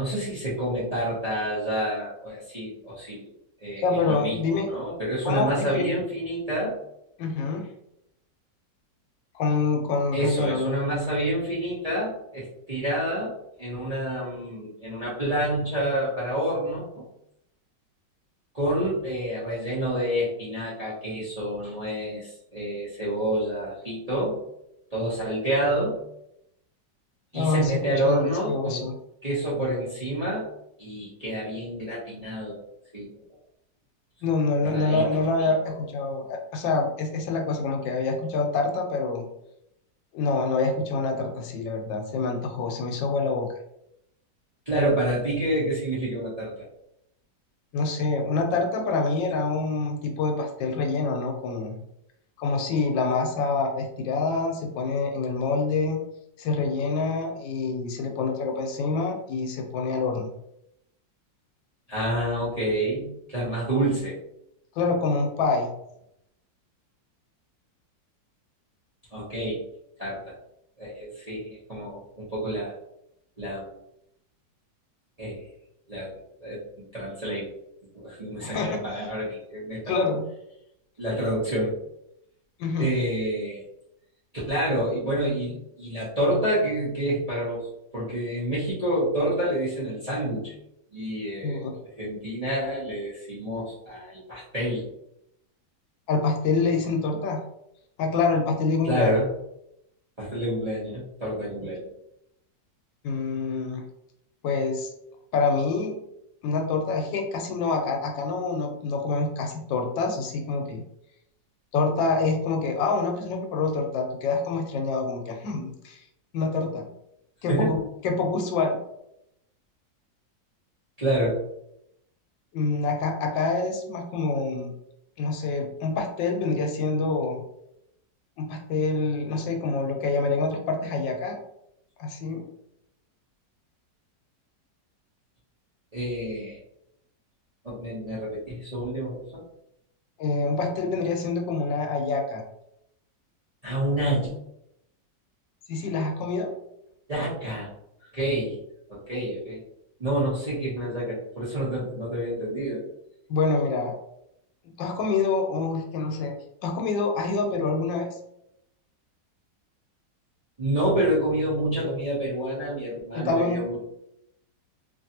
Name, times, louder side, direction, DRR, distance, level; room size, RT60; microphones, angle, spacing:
voice 1, 0.0-3.3 3.6-6.7 10.1-17.0 18.5-24.4 24.9-26.0 27.3-28.8 29.2-30.5 30.8-32.6 32.9-33.1 34.6-35.5 44.7-46.5 61.9-64.2 69.1-69.6 70.0-70.3 70.8-72.7 73.4-73.7 75.2-75.5 75.9-76.1 76.4-77.5 77.9-80.0 81.0-81.8 82.8-83.6 84.3-87.7 87.9-90.6 90.9-91.6 92.0-94.8 98.8-99.3 100.2-101.9 117.5-117.8 121.0-121.4 135.9-136.6 137.6-139.4 143.6-144.3 147.1-147.7 148.1-148.5 148.9-149.6 150.0-152.9 160.6-163.8, right 1 dB, 40° right, -9 dB, 0.5 m, -28 dB
voice 2, 3.8-4.7 5.2-5.8 7.2-7.6 9.3-10.7 27.3-27.7 28.0-28.9 34.2-39.3 40.1-43.5 47.7-51.8 52.4-56.0 56.4-60.3 64.8-65.7 78.4-78.8 79.9-80.2 82.6-83.0 91.4-91.7 96.1-97.4 98.0-99.1 103.0-103.8 104.4-104.9 105.3-106.0 106.4-110.8 111.7-116.0 116.3-116.9 117.4-118.8 122.5-124.7 125.2-127.4 128.4-131.4 132.0-132.5 140.2-142.4 145.7-146.5 153.3-154.0 154.8-156.3 156.6-158.2 163.1-163.6, left 3 dB, 85° left, 3 dB, 1.4 m, -26 dB
3.0 x 2.6 x 2.7 m, 0.79 s
omnidirectional pair, 2.0 m